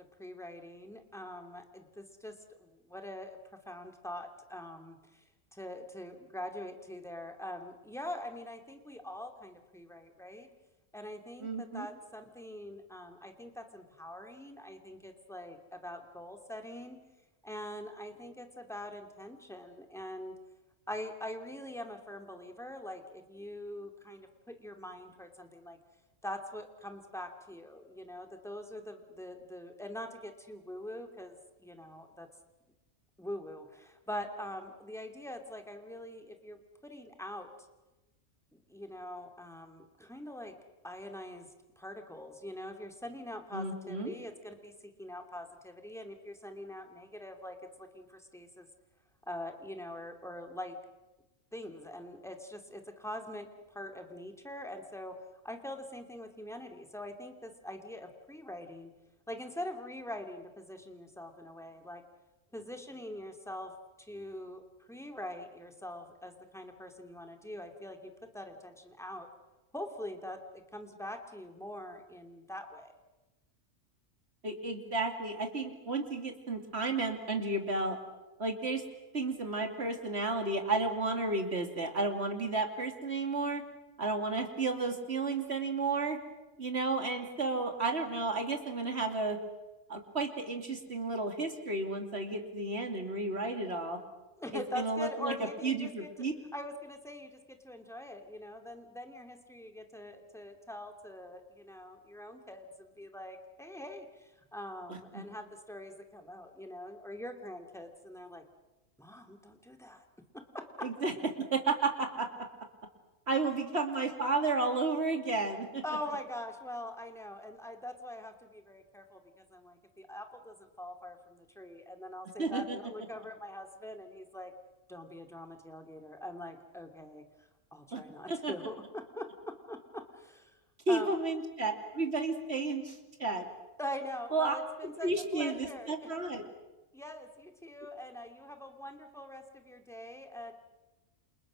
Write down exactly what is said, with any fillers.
Pre-writing, um, this just, what a profound thought um, to, to graduate to there. Um, yeah, I mean, I think we all kind of pre-write, right? And I think mm-hmm. that that's something, um, I think that's empowering. I think it's like about goal setting, and I think it's about intention. And I, I really am a firm believer, like if you kind of put your mind towards something, like that's what comes back to you, you know, that those are the, the, the and not to get too woo-woo, because, you know, that's woo-woo. But um, the idea, it's like, I really, if you're putting out, you know, um, kind of like ionized particles, you know, if you're sending out positivity, mm-hmm. it's going to be seeking out positivity. And if you're sending out negative, like it's looking for stasis, uh, you know, or, or light things. And it's just, it's a cosmic part of nature. And so I feel the same thing with humanity. So I think this idea of pre-writing, like instead of rewriting to position yourself in a way, like positioning yourself to pre-write yourself as the kind of person you want to do, I feel like you put that intention out. Hopefully that it comes back to you more in that way. Exactly. I think once you get some time under your belt, like there's things in my personality I don't want to revisit. I don't want to be that person anymore. I don't want to feel those feelings anymore, you know? And so I don't know, I guess I'm going to have a, a quite the interesting little history once I get to the end and rewrite it all. It's going to look like a few different people. I was going to say, you just get to enjoy it, you know? Then then your history you get to, to tell to, you know, your own kids and be like, hey, hey. Um, and have the stories that come out, you know, or your grandkids, and they're like, Mom, don't do that. I will become my father all over again. Oh my gosh, well, I know, and I, that's why I have to be very careful, because I'm like, if the apple doesn't fall far from the tree, and then I'll say that, and I'll look over at my husband, and he's like, don't be a drama tailgater. I'm like, okay, I'll try not to. Keep um, them in check. Everybody stay in check. I know. Well, well it's been such appreciate a pleasure. This time. Yes, you too. And uh, you have a wonderful rest of your day. Uh,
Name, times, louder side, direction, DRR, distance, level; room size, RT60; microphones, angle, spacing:
voice 1, 0.0-3.4 3.7-5.2 5.5-10.5 10.9-17.0 17.4-20.4 20.9-25.8 26.2-32.3 33.2-37.5 38.5-40.6 40.8-41.5 41.8-48.7 49.3-50.8 51.5-55.1 55.4-58.9 59.3-62.0 62.5-63.7 64.0-64.6 64.9-69.3 69.7-72.9 94.4-96.1 96.5-108.4 109.0-110.0 115.8-124.5 124.9-129.3 129.7-130.6 130.9-131.1 133.8-135.9 136.9-140.5, left 1 dB, ahead, 4 dB, 2.5 m, -44 dB
voice 2, 11.4-11.9 43.5-44.1 74.4-78.0 78.4-78.8 79.1-83.6 84.0-86.2 86.6-89.4 89.9-94.0 94.5-95.4 95.6-96.3 104.9-105.2 110.8-112.5 113.3-115.8 122.4-122.8 127.9-128.0 128.3-128.5 130.9-133.5 134.3-134.5 135.0-136.4, right 3 dB, 60° right, 4 dB, 3.1 m, -32 dB
28.5 x 28.0 x 6.3 m, 1.1 s
omnidirectional pair, 1.3 m